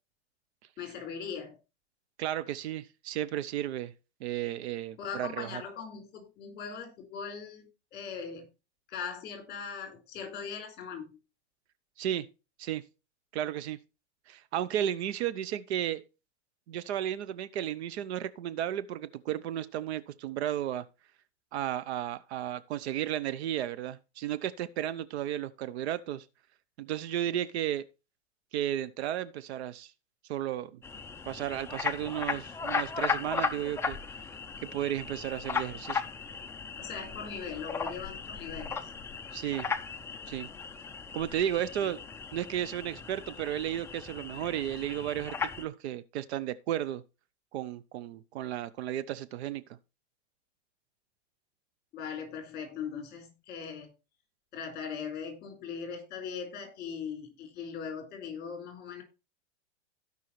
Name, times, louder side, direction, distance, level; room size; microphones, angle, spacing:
voice 1, 0.8-1.6 5.0-8.5 8.9-11.2 36.8-38.9 41.8-41.9 51.9-53.9 54.5-59.0, left 6 dB, 30° left, 4.4 m, -40 dB
voice 2, 2.2-3.9 4.2-5.6 12.0-12.3 12.6-12.8 13.3-13.8 14.3-16.0 16.7-20.8 21.5-26.3 26.8-27.8 28.5-29.9 30.3-30.8 31.3-34.0 34.7-36.0 39.3-39.7 40.3-40.5 41.1-42.0 42.3-47.0 47.5-49.6, right 11 dB, 65° right, 0.8 m, -33 dB
sound 1, 30.8-45.6, left 5 dB, 10° left, 0.4 m, -36 dB
16.5 x 5.6 x 3.1 m
supercardioid pair, 135°, 35 cm